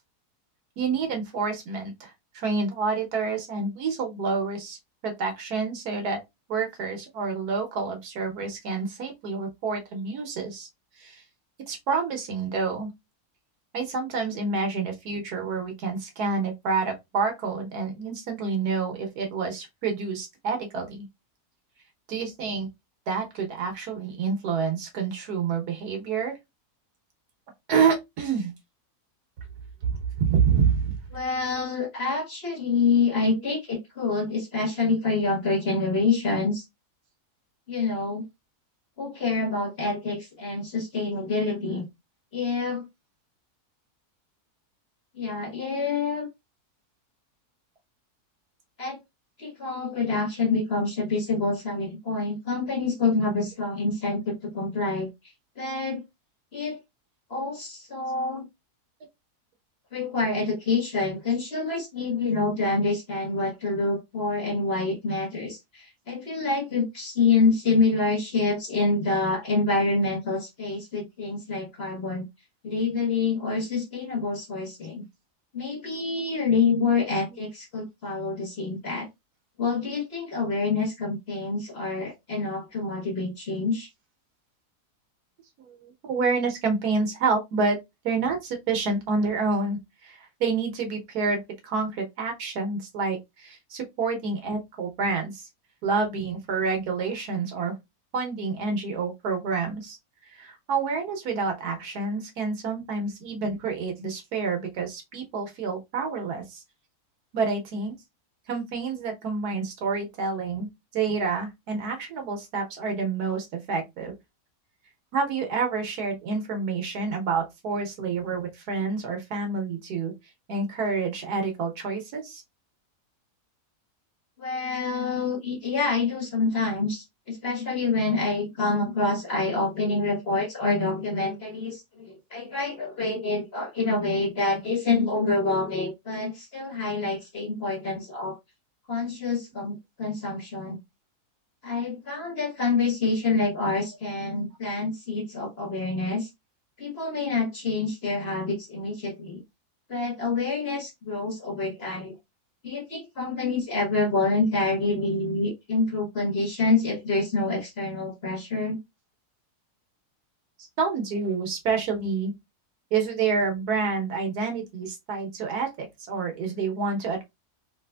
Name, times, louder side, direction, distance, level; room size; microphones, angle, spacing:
voice 1, 0.8-4.8 5.0-6.2 6.5-10.7 11.0-11.2 11.7-12.9 13.7-21.1 22.1-22.7 23.1-26.3 27.7-28.5 30.2-31.0 33.1-33.4 62.5-62.6 76.9-77.5 85.6-87.8 88.0-95.4 95.8-97.8 98.1-100.0 100.3-106.6 107.3-107.9 108.5-110.7 110.9-114.2 115.1-120.1 120.5-122.4 160.8-162.3 162.9-167.2, right 4 dB, 75° right, 1.4 m, -28 dB
voice 2, 31.1-36.6 37.7-38.2 39.0-41.8 42.3-42.9 45.1-46.3 48.8-49.0 49.4-55.1 55.6-56.0 56.5-56.8 57.3-58.5 59.9-72.3 72.6-75.0 75.5-79.1 79.6-83.9 124.4-138.4 138.9-140.8 141.6-146.3 146.8-149.4 149.9-152.1 152.6-158.8, left 3 dB, 45° left, 1.3 m, -27 dB
3.4 x 2.9 x 2.2 m
omnidirectional pair, 1.7 m